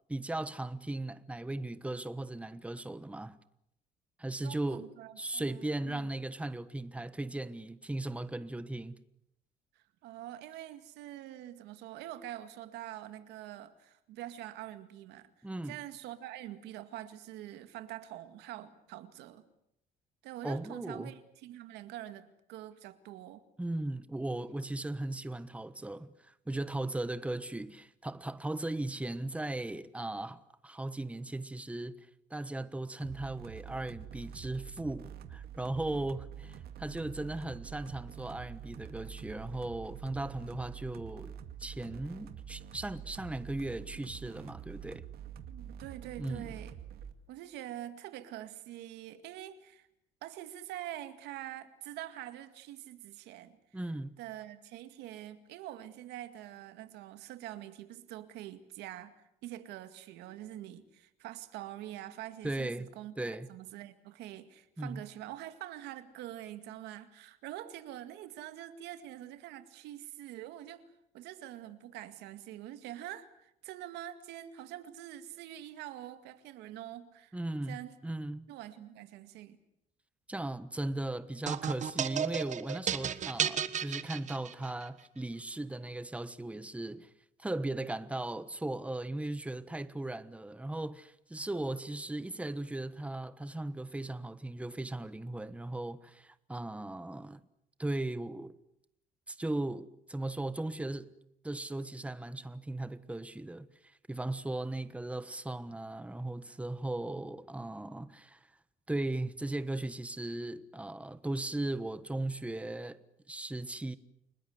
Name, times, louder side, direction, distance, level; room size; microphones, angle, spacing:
voice 1, 0.1-3.4 4.2-4.9 5.2-9.0 15.4-15.8 20.4-21.1 23.6-45.0 46.2-46.5 53.7-54.1 62.4-62.9 63.2-63.5 64.8-65.0 77.3-78.5 80.3-87.1 87.4-97.5 97.8-98.6 99.3-101.1 101.4-108.4 108.9-113.0 113.3-114.0, right 2 dB, 5° right, 1.3 m, -37 dB
voice 2, 4.4-6.1 10.0-15.3 15.6-19.4 20.2-23.4 45.5-46.7 47.3-49.9 50.2-53.6 54.2-63.1 63.5-70.8 71.1-77.4 77.7-77.9 78.5-79.6, right 13 dB, 90° right, 2.1 m, -45 dB
sound 1, 33.0-47.1, right 9 dB, 70° right, 2.2 m, -47 dB
sound 2, 81.5-84.8, right 8 dB, 45° right, 1.5 m, -34 dB
30.0 x 19.5 x 8.0 m
cardioid pair, 110°, 17 cm